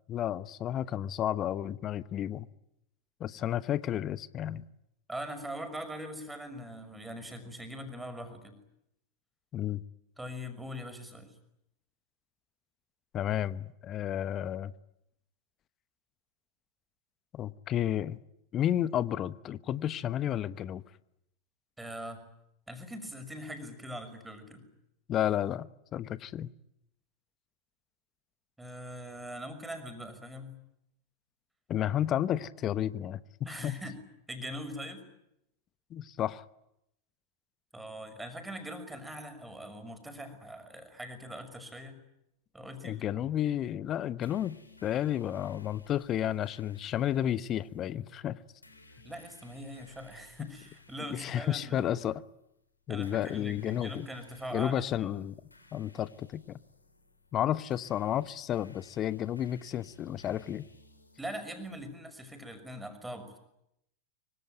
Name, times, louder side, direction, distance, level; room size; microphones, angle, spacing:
voice 1, 0.1-2.5 3.2-4.6 9.5-9.8 13.1-14.7 17.3-18.2 18.5-20.8 25.1-26.5 31.7-33.7 35.9-36.4 42.8-48.4 51.1-52.2 52.9-54.0 54.5-55.4 55.7-56.6 57.3-60.6, left 11 dB, 35° left, 1.0 m, -32 dB
voice 2, 5.1-8.6 10.2-11.4 21.8-22.2 22.7-24.7 28.6-30.5 33.4-34.0 34.3-35.1 37.7-42.0 42.5-43.0 49.0-51.9 52.9-55.1 61.2-63.4, equal, 5° right, 6.1 m, -42 dB
sound 1, 44.2-61.8, left 2 dB, 85° left, 4.1 m, -59 dB
25.0 x 25.0 x 9.3 m
figure-of-eight pair, 85°, 0 cm